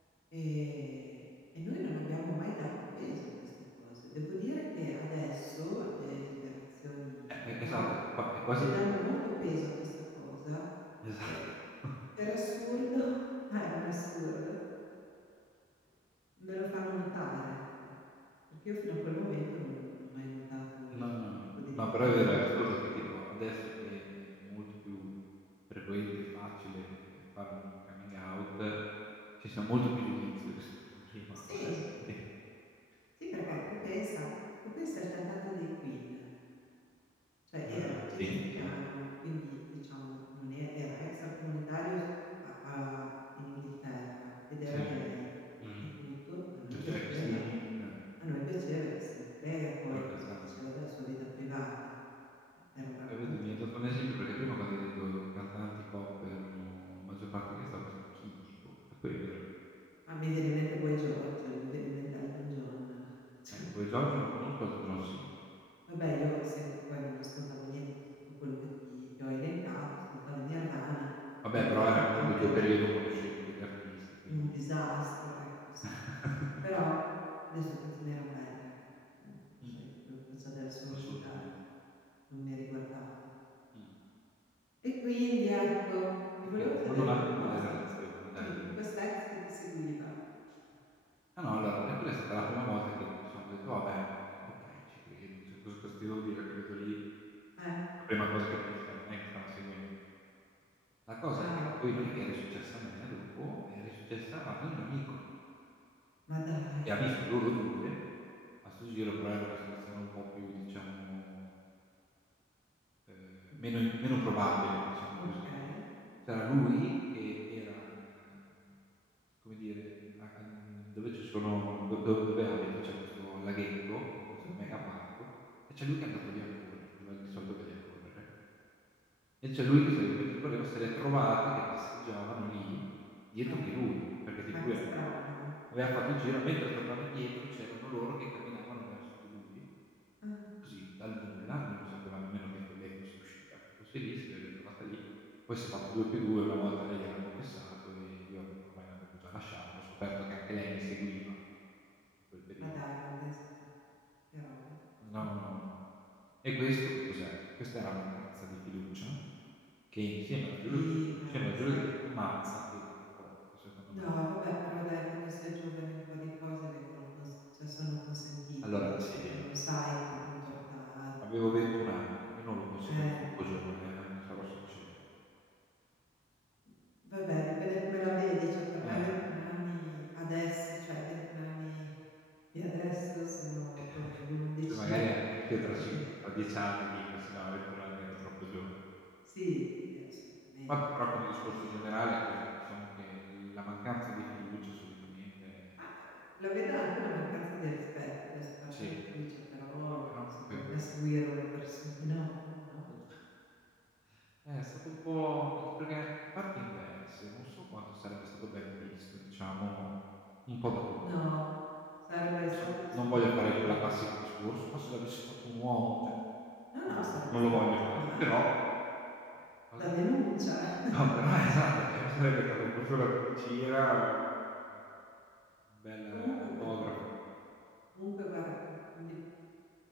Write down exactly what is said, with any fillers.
Ehm, e noi non abbiamo mai dato peso a queste cose. Devo dire che adesso le generazioni Eh, e esatto, nuove qua è quasi ci danno molto peso a questa cosa e Esatto. per assurdo eh, non è assurdo me lo fanno notare, perché io fino a quel momento non non ho mai notato No, questo no, tipo di no, però è vero, è 'sta cosa che tipo adesso che è molto più frequente e facile fare un coming out, ci sia molto più giudizio rispetto a prima Sì. quasi. Sì, perché tu pensa tu pensa al cantante dei Queen cioè era Ah, sì, sì. repubblicano, quindi diciamo non e era extracomunitario s a a in Inghilterra ed era Sì. gay e Mh-mh. tutto, a noi George piaceva Epstein. a noi piaceva che se ne frega poi, Porca cosa troia. faceva della sua vita privata. Era E vedi mi hai veramente dato un esempio perché prima quando hai detto i cantanti pop erano la maggior parte che stava facendo chi tipo? E poi è vero. Ma mi viene in mente Boy George, mi viene in mente Elton John, Eh, cioè Boy George non lo conosco, Elton John sì. Vabbè io essendo che poi non ascoltavo niente di tutto quello che ti ti ho elencato, ascoltavo i Nirvana, Vabbè, però però era comunque il tuo anche periodo conoscevi degli artisti, un quindi disastro, ecco sì. Però le sue canzoni eran belle, ecco, mhmm, Mh. poi lui faceva della sua vita, Assolutamente. non mi riguardava. Mh. E quindi ecco, ti Okay, volevo tornando un chiedere una attimo alla cosa, relazione dai, dimmi, dimmi. questa ex che ti seguiva Ah no, allora e quella è stata la prima volta che diciamo ho detto: "Vabbè, okay, ci credo, cioè cosa cosa ti devo dire?" Capito lì Eh. la prima cosa che pensi è: "Non è che stava seguendo." La cosa è che Ah, poi non è che è okay. risuccessa a me dopo, è risuccessa a un mio amico. Ma Che dai. ha visto loro due a 'sto giro, però era una situazione un po' più diciamo ehm, meno i meno probabile, diciamo così. Okay. C'era lui che era, ehm, come dire, in a a mhmm, dove ci sono do do dove abito c'è questo laghetto, con questo mega Okay. parco, e c'è lui che è andato lì a correre, lui va di solito va lì a correre. E c'è lui che mentre correva se li è trovati che passeggiavano lì dietro di Eh, lui, perché tipo ma lui che aveva strano. aveva fatto il giro, mentre tornava indietro c'erano loro che camminavano verso di lui, Ah. così dal nulla, lui non sapeva nemmeno che quel lei fosse uscita, fosse lì, se l'è ritrovata lì, poi si è fatto due più due, una volta lei gliel'ha confessato e lui ormai l'avrebbe già lasciato, ha scoperto che anche lei mi seguiva in quel Ma periodo. dai, ma pensa te, che roba. No, no, no, no. E questo che cos'è? Questa era la mancanza di fiducia che insieme alla gelosia Sì, insieme alla eh, gelosia sì. ammazza il rapporto secondo No, me. vabbè, però dai quando si è giovani un po' di cose vengono cons cioè sono consentite, Allora perché sì. non sai che comportarti. Avevo ventuno anni, io non lo considero Eh. troppo giovane eh, sarò sincero. Vabbè, dipende come la vedi, cioè per me Eh. ventuno anni adesso, cioè ventuno anni di adesso sono proprio Poi magari un'undicina, anche tra cin quindi tra dieci anni dico: "Sì, no, ventuno anni ero troppo giovane." Sì, sì, Vabbè, assolutamente. però come discorso generale è così, diciamo che la mancanza di fiducia solitamente Ma, ehm, la vedo anche una mancanza di rispetto, adesso a parte la Sì. fiducia, però Vabbè, no, poi è secondo me vero. seguire una persona no, no. Eh, è stato un po' anche perché a parti inverse, non so quanto sarebbe stato ben visto, diciamo, un po' da tutti. No, sarebbe Adesso stato non voglio fare il sicuramente classico discorso: "Ma se l'avessi fatto un uomo", cioè No, no, sarebbe non lo stato voglio fare, però traumatico. La cosa denuncia. no, però esatto, cioè sarebbe stato forse una un bel Comunque autografo. comunque guarda, con quindi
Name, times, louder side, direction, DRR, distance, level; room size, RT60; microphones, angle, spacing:
voice 1, 0.3-1.2 1.5-3.5 3.8-7.9 8.6-9.9 10.1-10.6 11.2-11.5 12.2-13.2 13.5-14.6 16.4-18.0 18.6-22.4 31.5-31.8 33.3-34.3 34.7-36.3 37.5-39.6 39.9-42.0 42.4-43.1 43.3-45.3 46.0-47.5 48.2-50.2 50.6-51.9 52.7-53.6 53.9-54.0 60.1-63.1 63.4-63.6 65.9-68.1 68.4-68.6 68.8-69.9 70.1-71.1 71.5-72.5 74.3-75.9 76.6-76.9 77.5-78.7 79.2-79.4 79.7-81.5 82.3-83.3 84.8-86.2 86.4-87.8 88.3-89.1 89.5-90.1 97.6-97.8 101.3-102.1 106.3-106.9 115.1-115.8 124.6-124.9 133.4-133.6 134.5-134.6 134.9-135.6 140.2-140.4 152.6-153.7 154.3-154.8 160.7-161.8 163.9-167.3 167.6-168.9 169.3-170.4 170.7-171.2 171.6-171.7 172.8-173.6 177.0-181.9 182.5-185.0 186.0-186.1 189.3-190.1 190.5-190.7 195.8-196.1 196.4-198.5 198.8-199.2 199.6-200.1 200.5-202.9 211.0-211.5 212.1-213.2 213.7-213.8 216.7-217.3 217.9-218.4 219.8-220.9 226.1-226.9 227.9-229.2, left 1 dB, 85° left, -7 dB, 1.1 m, -38 dB
voice 2, 7.3-7.8 8.2-8.9 11.0-11.4 11.8-11.9 20.9-25.1 25.7-28.8 29.4-31.6 32.1-32.2 33.5-33.9 37.7-38.7 44.7-44.9 45.6-45.9 46.7-48.0 49.9-50.5 53.1-58.7 59.0-59.4 63.5-65.4 71.4-74.5 75.8-76.5 79.6-79.8 80.9-81.6 83.7-83.9 86.6-88.8 91.4-94.8 95.1-97.0 98.1-100.0 101.1-105.2 106.9-108.0 108.6-111.5 113.1-115.6 116.3-118.7 119.4-125.3 125.7-128.3 129.4-132.8 133.3-134.0 134.4-134.9 135.7-139.6 140.6-145.0 145.5-148.4 148.7-149.0 149.2-151.4 152.3-152.8 155.0-155.8 156.4-157.3 157.6-159.2 159.9-160.8 161.3-162.8 163.2-164.1 168.6-169.4 171.2-173.1 173.4-174.9 178.8-179.1 183.8-184.1 184.7-186.0 186.2-188.8 190.7-195.7 198.7-198.9 200.0-200.7 202.9-203.2 204.5-206.1 206.4-209.9 210.5-211.0 212.6-216.1 216.9-217.0 217.3-218.5 219.7-219.9 220.9-224.4 224.7-224.8 225.8-227.1, equal, ahead, -9 dB, 0.3 m, -37 dB
4.7 x 2.5 x 3.5 m, 2.6 s
head